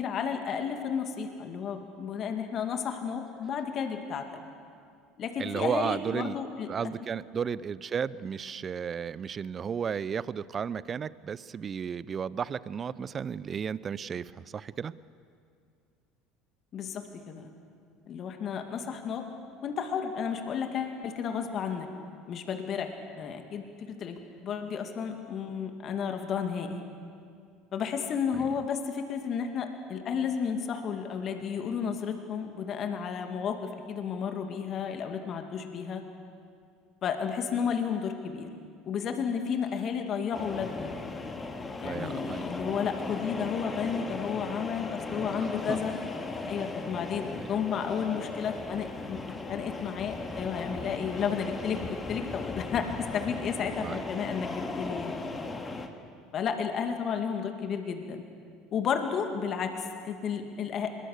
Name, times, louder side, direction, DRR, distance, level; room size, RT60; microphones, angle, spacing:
voice 1, 0.0-4.3 5.2-6.9 16.7-17.5 18.1-19.3 19.6-21.9 22.3-22.9 23.2-26.8 27.7-36.0 37.0-38.5 38.9-41.0 41.8-46.0 46.5-49.2 49.5-52.9 53.1-55.1 56.3-58.2 58.7-60.9, left 7 dB, 45° left, 5 dB, 2.4 m, -32 dB
voice 2, 5.4-6.4 6.7-14.9 28.3-28.5 41.8-42.5 45.1-45.8 47.4-47.5 53.8-54.0, right 7 dB, 35° right, 19 dB, 0.6 m, -34 dB
sound 1, 40.3-55.9, left 3 dB, 25° left, 2.4 m, -37 dB
25.0 x 21.5 x 6.7 m, 2.2 s
hypercardioid pair, 70°, 0 cm